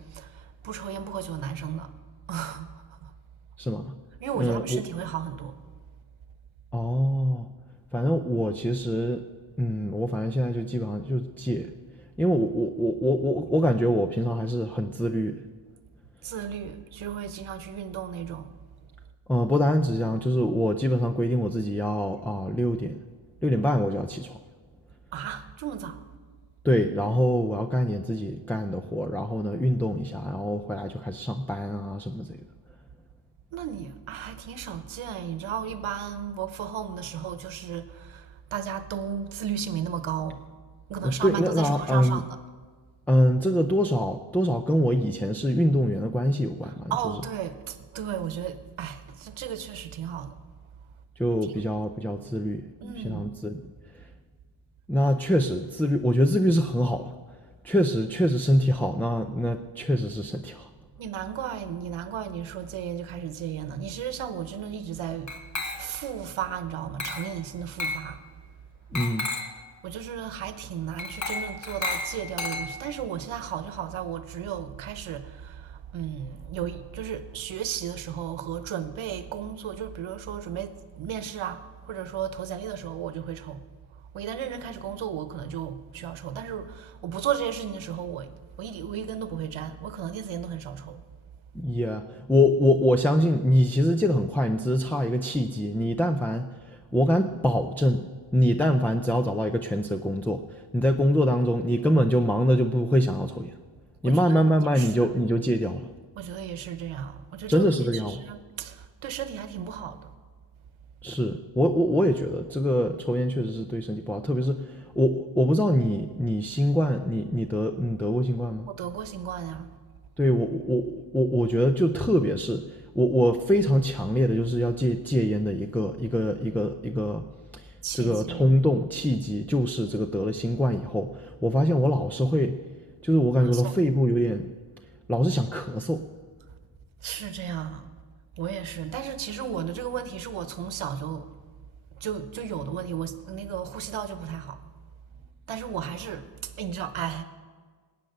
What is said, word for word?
不抽烟不喝酒的男生的。是吗？因为我觉得他们身体会好很多。嗯、哦，反正我其实，嗯，我反正现在就基本上就戒，因为我我我我我我感觉我平常还是很自律。自律就是会经常去运动那种。嗯，不单只是这样，就是我基本上规定我自己要啊六点六点半我就要起床。啊，这么早？对，然后我要干点自己干的活，然后呢运动一下，然后回来就开始上班啊什么之类的。那你还挺少见，你知道一般 work from home 的时候就是大家都自律性没那么高，你可能上班都在床上上的。嗯, 嗯，这个多少多少跟我以前是运动员的关系有关嘛。哦，对对，我觉得哎，这个确实挺好的。就比较比较自律，平常自律。嗯、那确实自律，我觉得自律是很好的，确实确实身体好，那那确实是身体好。你难怪你难怪你说戒烟就开始戒烟了，你其实像我真的一直在复发，你知道吗？成瘾性的复发。嗯。我就是还挺难去真正做到戒掉这个东西，但是我现在好就好在我只有开始，嗯，有就是学习的时候和准备工作，就是比如说准备面试啊，或者说投简历的时候，我就会抽。我一旦认真开始工作，我可能就需要抽，但是我不做这些事情的时候，我我一我一根都不会沾，我可能电子烟都很少抽。也、yeah, 我我我相信你其实戒得很快，你只是差一个契机。你但凡，我敢保证，你但凡只要找到一个全职的工作，你在工作当中，你根本就忙的就不会想要抽烟，你慢慢慢慢你就你就戒掉了。我觉得也是这样，我觉得真的是这个样子，对身体还挺不好的。是我我我也觉得这个抽烟确实是对身体不好，特别是我我不知道你你新冠你你得你得过新冠吗？我得过新冠呀。对我我我我觉得就特别是我我非常强烈的就是要戒戒烟的一个一个一个一个这个冲动契机，就是这个得了新冠以后，我发现我老是会就是我感觉我的肺部有点老是想咳嗽。是这样。我也是，但是其实我的这个问题是我从小就就就有的问题，我那个呼吸道就不太好，但是我还是，哎，你知道，哎，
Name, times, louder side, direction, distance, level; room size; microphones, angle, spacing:
voice 1, 0.0-1.9 2.3-3.1 4.2-5.6 16.2-18.5 25.1-26.1 33.5-40.4 40.9-42.4 46.6-50.4 51.5-51.6 52.8-53.3 61.0-65.3 65.7-68.2 69.8-83.6 83.9-88.3 88.6-91.0 104.0-104.4 104.8-105.1 106.2-110.1 118.7-119.7 127.8-128.5 129.8-129.9 133.4-133.8 137.0-137.9 138.4-141.3 141.9-144.6 145.5-147.2, right 9 dB, 75° right, 1.1 m, -34 dB
voice 2, 3.6-3.9 4.4-4.8 6.7-7.5 7.9-9.2 9.6-11.7 12.2-15.4 19.3-23.0 23.4-24.4 26.6-32.4 41.0-42.2 43.1-46.9 51.2-53.6 54.9-57.1 57.6-60.7 68.9-69.3 91.5-98.1 98.3-103.5 104.0-105.9 107.5-108.2 111.0-118.7 120.2-127.3 127.5-132.6 133.0-134.5 135.1-136.0, equal, 5° left, 0.4 m, -24 dB
Glass, 65.3-66.1 67.0-67.4 67.8-68.1 69.0-69.6 71.0-73.0, left 3 dB, 35° left, 1.4 m, -33 dB
19.5 x 8.7 x 6.7 m
wide cardioid pair, 140°, 49 cm